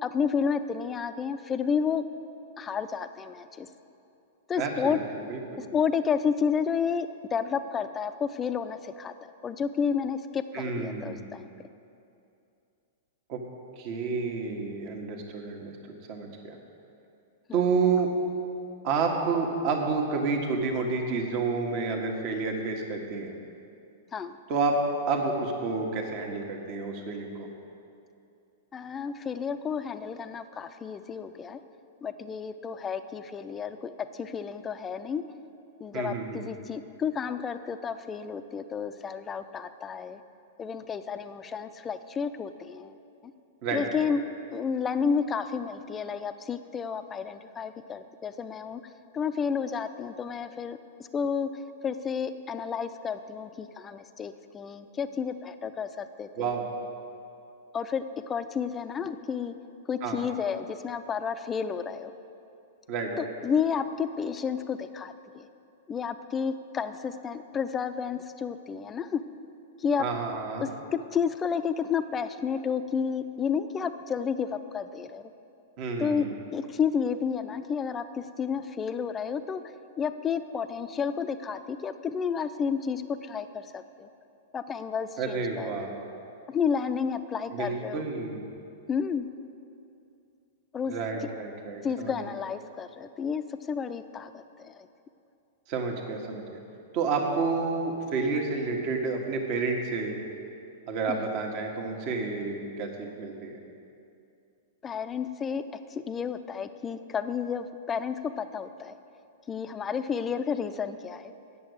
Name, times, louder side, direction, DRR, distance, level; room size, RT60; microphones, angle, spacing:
voice 1, 0.0-2.0 2.6-3.7 4.5-5.0 5.7-9.1 9.4-11.5 17.5-17.6 24.1-24.4 28.7-31.6 32.0-35.2 35.8-40.2 40.6-42.9 43.2-43.3 43.7-44.2 44.5-48.8 49.1-50.8 51.1-51.5 51.8-56.5 57.7-59.5 59.9-62.1 63.2-65.5 65.9-69.2 69.8-70.0 70.6-75.2 76.0-76.3 76.5-78.0 78.4-79.6 80.0-84.1 84.5-85.7 86.5-88.0 88.9-89.3 90.7-90.9 91.8-94.9 101.1-101.3 104.8-105.6 105.9-108.9 109.5-111.3, left 6 dB, 20° left, 11 dB, 0.5 m, -31 dB
voice 2, 4.6-5.0 5.3-5.6 10.5-11.3 13.3-13.4 13.8-16.6 17.5-18.1 18.8-23.3 24.5-24.8 25.1-27.5 35.9-36.5 43.6-43.8 56.4-56.7 60.0-60.2 62.9-63.1 70.0-70.7 75.8-76.3 85.2-85.9 87.5-88.4 90.9-92.1 95.7-96.6 96.9-100.1 100.9-103.6, right 4 dB, 45° right, 2 dB, 1.4 m, -30 dB
8.4 x 7.0 x 8.0 m, 2.7 s
hypercardioid pair, 110°, 0 cm